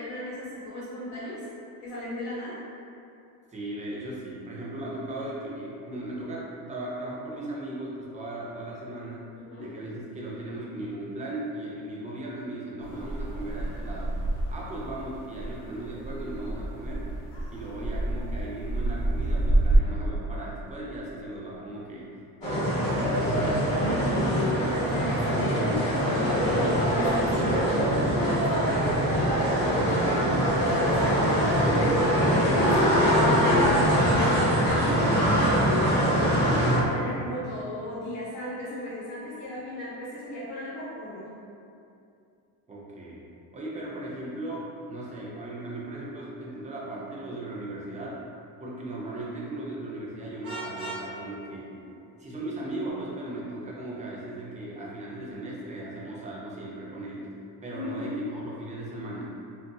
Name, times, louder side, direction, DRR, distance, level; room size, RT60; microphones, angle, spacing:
voice 1, 0.0-1.4 1.8-2.6 9.3-9.7 23.8-26.2 26.9-31.0 31.4-35.4 36.5-41.3 51.8-51.9 57.7-58.3, left 1 dB, 80° left, -9 dB, 0.9 m, -37 dB
voice 2, 3.5-9.3 9.6-14.1 14.5-17.1 17.5-22.1 22.5-23.5 36.4-37.4 42.7-43.2 43.5-48.2 48.6-51.7 52.2-57.3 57.6-59.3, right 1 dB, 20° right, -5 dB, 0.5 m, -37 dB
sound 1, 12.8-19.8, right 1 dB, 45° left, 0.7 m, -28 dB
sound 2, 22.4-36.8, equal, 15° left, 0.9 m, -23 dB
Vehicle horn car horn honking, 50.4-51.1, right 2 dB, 40° right, 1.0 m, -36 dB
2.6 x 2.5 x 2.2 m, 2.6 s
cardioid pair, 120°, 38 cm